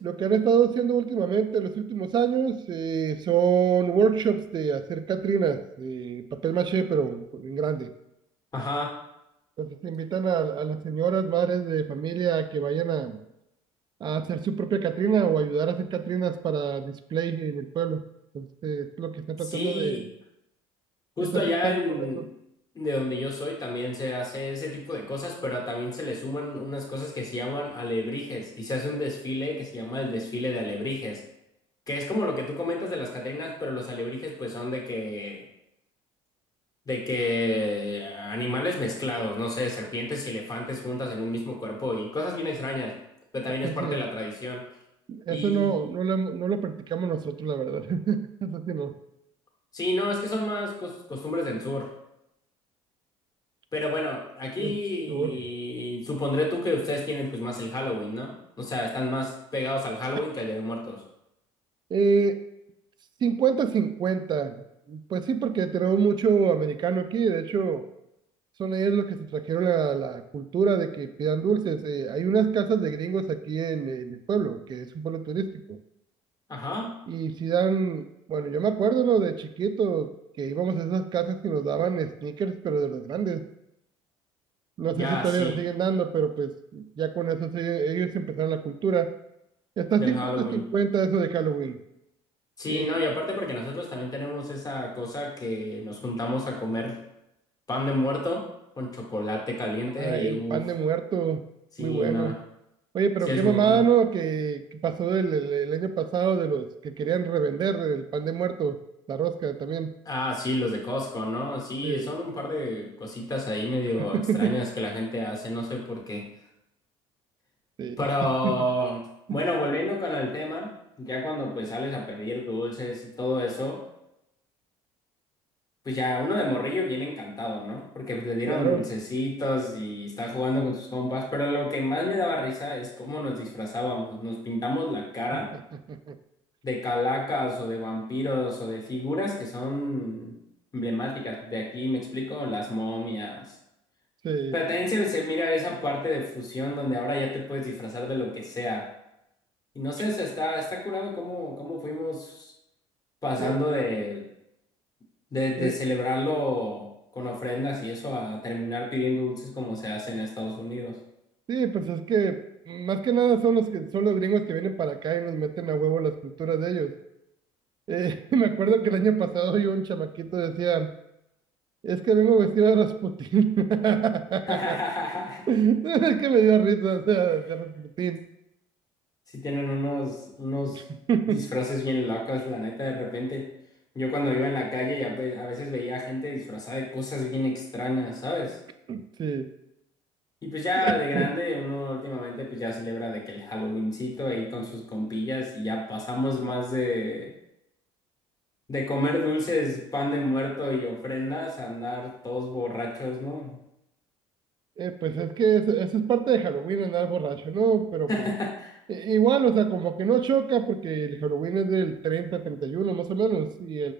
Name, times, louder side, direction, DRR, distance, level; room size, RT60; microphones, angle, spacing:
voice 1, 0.0-7.9 9.6-13.2 14.0-18.0 18.3-20.0 21.3-22.2 43.6-44.0 45.1-49.0 54.6-54.8 55.1-55.4 61.9-62.4 63.2-67.9 68.6-75.8 77.1-83.5 84.8-89.1 89.8-91.8 92.7-93.0 100.0-101.4 101.8-102.4 102.9-108.8 109.1-109.9 111.8-112.1 114.1-114.6 117.8-118.0 118.4-118.5 119.3-119.4 128.5-128.8 135.9-136.2 144.2-144.6 153.4-153.6 155.6-155.7 161.5-166.9 167.9-170.9 171.8-174.8 175.5-178.2 181.1-181.5 188.9-189.5 190.8-191.3 204.8-208.3 208.9-213.9, right 7 dB, 35° right, 10 dB, 0.3 m, -26 dB
voice 2, 8.5-8.9 19.4-20.0 21.2-22.2 22.7-31.2 31.9-35.5 36.9-42.9 43.3-44.6 45.3-45.9 49.7-51.9 53.7-61.0 76.5-76.9 84.9-85.6 90.0-90.6 92.6-97.0 97.7-98.5 98.7-100.6 101.8-102.3 103.3-103.8 110.0-116.3 118.0-120.7 121.0-123.8 125.8-135.5 136.6-140.3 140.7-143.5 144.5-148.9 149.7-152.5 153.2-154.3 155.3-161.0 174.5-175.5 179.3-180.8 181.3-183.5 183.9-188.6 190.4-197.3 198.7-203.6 208.1-208.8, left 1 dB, 30° left, 0 dB, 1.1 m, -30 dB
5.4 x 2.2 x 3.3 m, 0.84 s
hypercardioid pair, 70°, 13 cm